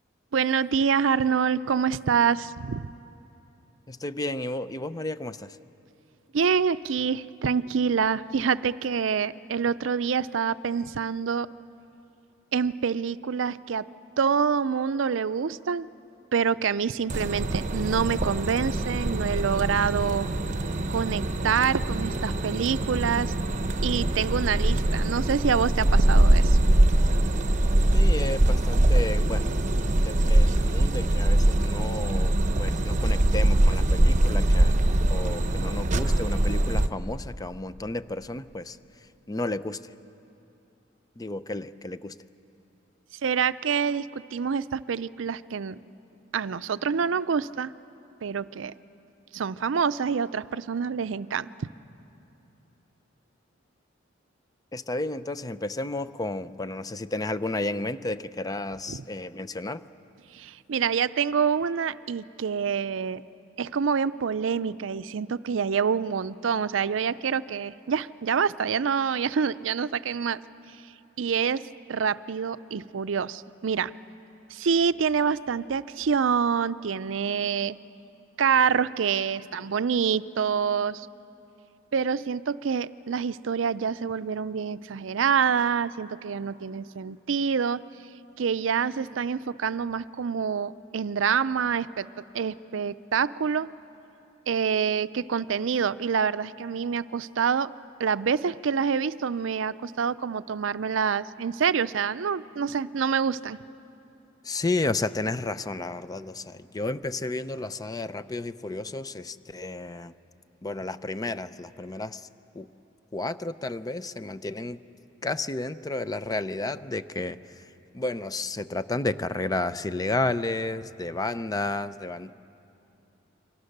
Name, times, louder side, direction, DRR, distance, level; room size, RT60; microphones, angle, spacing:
voice 1, 0.3-2.9 6.3-11.5 12.5-13.9 14.2-15.9 16.3-20.3 20.9-23.3 23.8-26.7 43.2-45.8 46.3-47.7 48.2-48.7 49.3-51.7 58.9-59.0 60.3-63.2 63.6-70.4 70.7-70.8 71.2-71.6 71.9-73.9 74.5-77.8 78.4-81.1 81.9-87.8 88.4-92.0 92.3-93.7 94.5-97.7 98.0-103.6, right 6 dB, 80° right, 15 dB, 0.5 m, -26 dB
voice 2, 3.9-5.6 27.9-29.5 30.0-34.8 35.1-38.8 39.3-39.8 41.2-42.1 54.7-59.8 104.4-110.1 110.6-112.3 112.5-112.7 113.1-114.8 115.2-117.6 117.9-122.3, left 2 dB, 20° left, 13 dB, 0.5 m, -32 dB
sound 1, 17.1-36.9, right 1 dB, 40° right, 0.9 m, -23 dB
28.0 x 24.5 x 6.6 m, 2.9 s
head